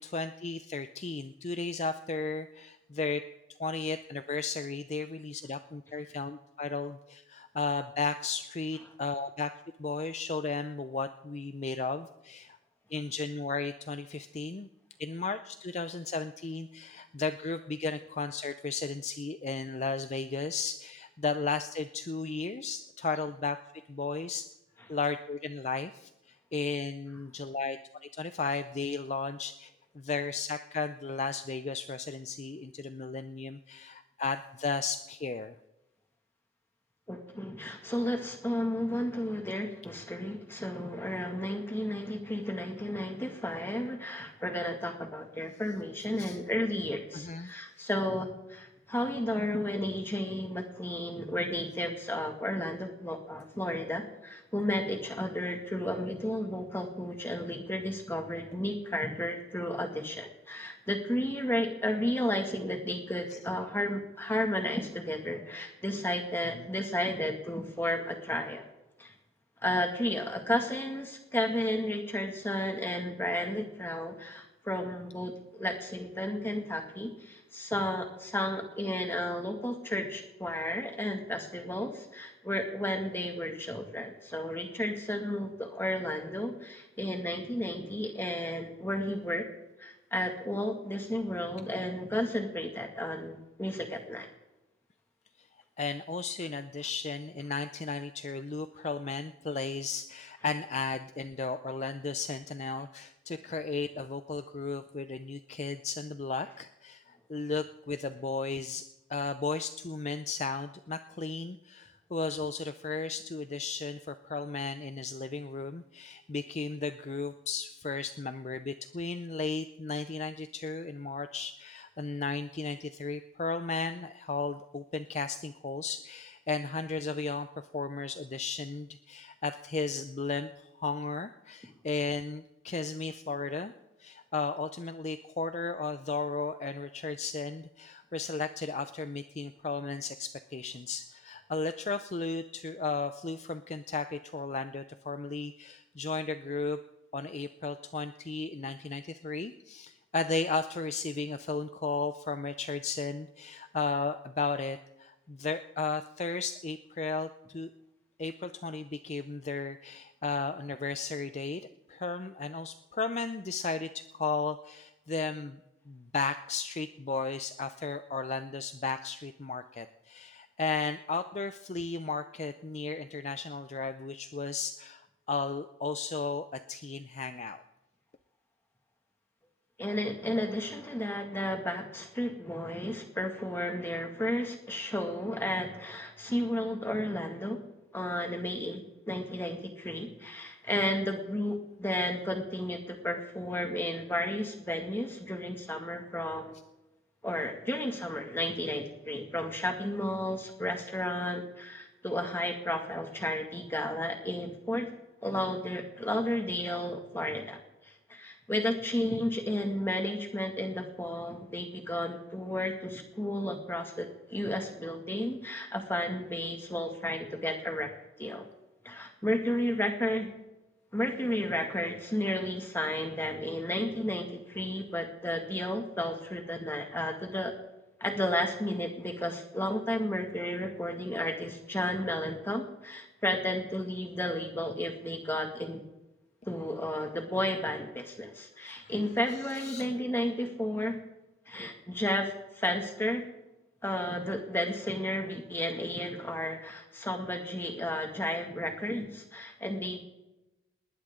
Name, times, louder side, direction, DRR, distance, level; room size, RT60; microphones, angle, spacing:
voice 1, 0.0-3.2 3.6-9.5 9.8-12.6 12.9-14.7 15.0-23.6 23.9-24.5 24.9-27.8 28.1-35.5 46.2-46.4 47.1-47.9 63.3-63.4 66.5-66.6 95.8-133.7 134.0-146.8 147.1-157.7 158.2-165.6 165.9-175.0 175.3-177.6 238.6-238.9 239.5-239.9, left 4 dB, 35° left, 11 dB, 0.4 m, -35 dB
voice 2, 37.1-68.7 69.0-69.1 69.6-89.4 89.8-94.3 179.8-187.6 187.9-196.6 197.2-204.9 205.2-217.9 218.2-218.4 218.8-220.3 220.9-227.5 228.0-235.8 236.5-241.0 241.5-243.2 243.8-250.0, left 1 dB, 10° left, 3 dB, 2.0 m, -33 dB
20.0 x 19.5 x 3.7 m, 0.98 s
head